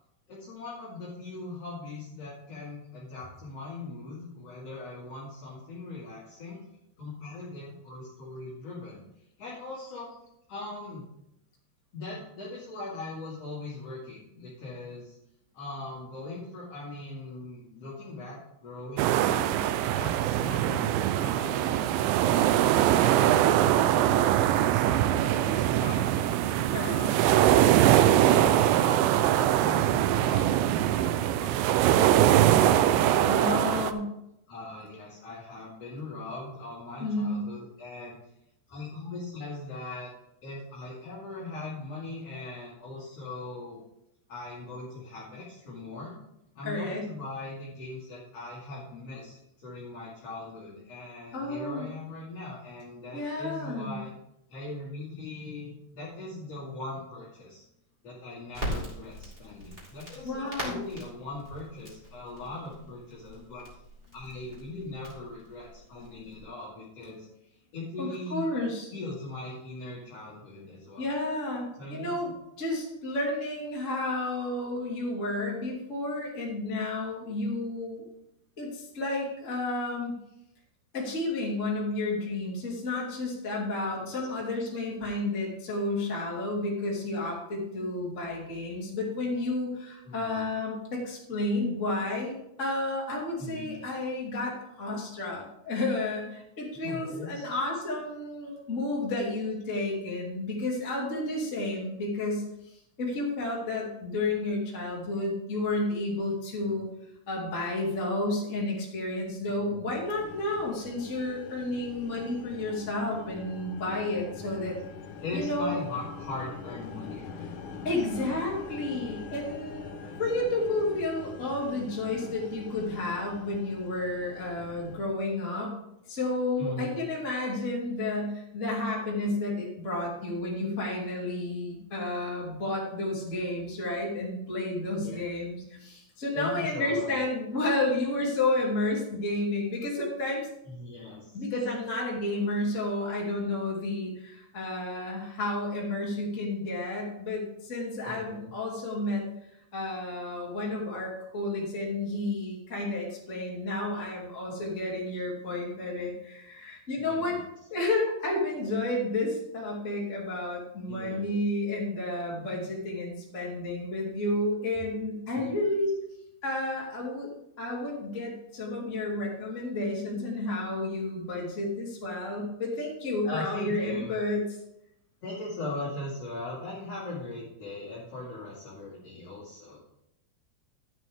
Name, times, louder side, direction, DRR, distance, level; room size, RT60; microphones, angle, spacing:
voice 1, 0.3-6.6 7.0-9.0 9.4-10.1 10.5-11.0 11.9-15.2 15.5-22.5 22.9-26.3 26.7-30.5 30.9-33.4 33.7-33.8 34.5-38.2 38.7-40.1 40.4-43.8 44.3-46.1 46.5-54.1 54.5-57.6 58.0-63.6 64.1-67.3 67.7-68.5 68.9-71.1 71.8-72.1 84.3-84.5 90.0-90.5 93.4-93.8 96.8-97.5 106.6-106.8 109.4-109.9 114.3-114.7 115.2-117.6 118.1-118.4 119.0-119.1 120.0-120.1 126.6-127.1 135.0-135.3 136.3-137.2 140.7-141.2 148.0-148.5 157.0-157.4 160.9-161.4 165.3-165.5 173.2-174.1 175.2-179.8, left 2 dB, 45° left, -8 dB, 2.8 m, -40 dB
sound 1, 19.0-33.9, right 12 dB, 90° right, 2.9 m, -22 dB
voice 2, 26.7-27.1 33.2-34.1 37.0-37.4 46.6-47.0 51.3-51.9 53.1-53.9 60.2-60.8 68.0-68.9 71.0-72.3 72.6-78.0 78.6-80.1 80.9-102.4 103.0-106.9 107.3-114.8 115.3-115.8 117.8-119.9 120.2-125.7 126.1-140.5 141.3-149.2 149.7-157.4 157.7-165.9 166.4-167.3 167.6-174.4, left 2 dB, 20° left, -4 dB, 2.3 m, -31 dB
Crackle, 58.5-66.4, equal, 10° right, 2.9 m, -41 dB
sound 2, 110.0-125.1, left 6 dB, 80° left, 1.9 m, -43 dB
13.0 x 9.1 x 3.6 m, 0.80 s
omnidirectional pair, 5.1 m